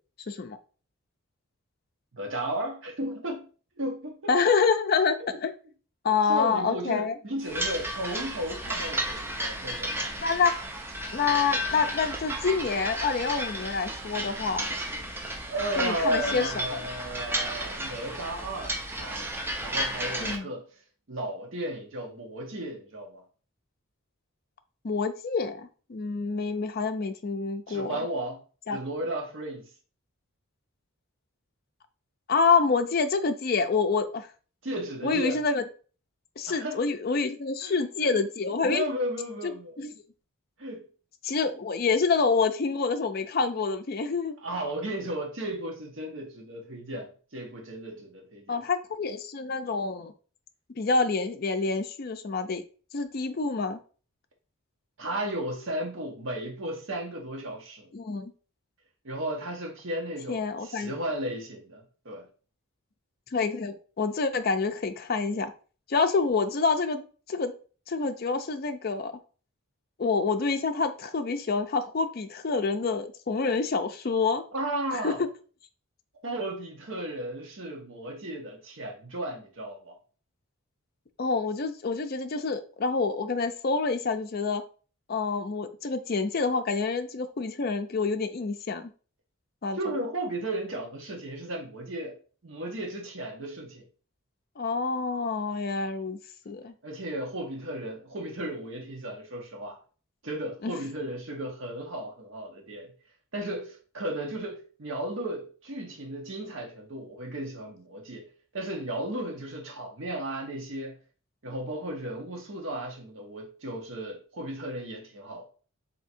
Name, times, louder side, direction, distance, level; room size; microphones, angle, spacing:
voice 1, 0.3-0.6 4.3-5.5 6.0-7.1 10.2-10.5 11.1-14.7 15.8-16.8 20.2-20.5 24.8-28.1 28.7-28.8 32.3-34.3 35.0-35.6 36.4-38.8 39.4-39.9 41.2-44.4 48.5-50.1 50.8-52.6 52.9-53.8 57.9-58.3 60.3-60.9 63.3-65.5 65.9-67.5 67.9-69.2 70.0-74.4 74.9-75.3 81.2-84.6 85.1-88.9 89.6-89.8 94.6-96.2 96.5-96.7 100.6-100.8, left 4 dB, 45° left, 0.4 m, -27 dB
voice 2, 2.1-3.5 3.8-4.3 6.3-10.1 15.4-19.4 19.6-20.7 21.1-23.2 27.7-28.4 28.7-29.7 34.6-35.4 36.5-36.8 37.6-38.2 38.6-39.8 40.6-40.9 44.4-48.6 55.0-57.9 59.0-62.3 74.5-75.2 76.2-80.0 89.7-92.2 92.4-93.8 96.8-99.8 100.2-102.9 103.3-111.0 111.4-115.5, right 1 dB, 60° right, 1.0 m, -34 dB
sound 1, 7.4-20.4, right 1 dB, 10° right, 0.5 m, -33 dB
3.5 x 2.7 x 4.3 m
head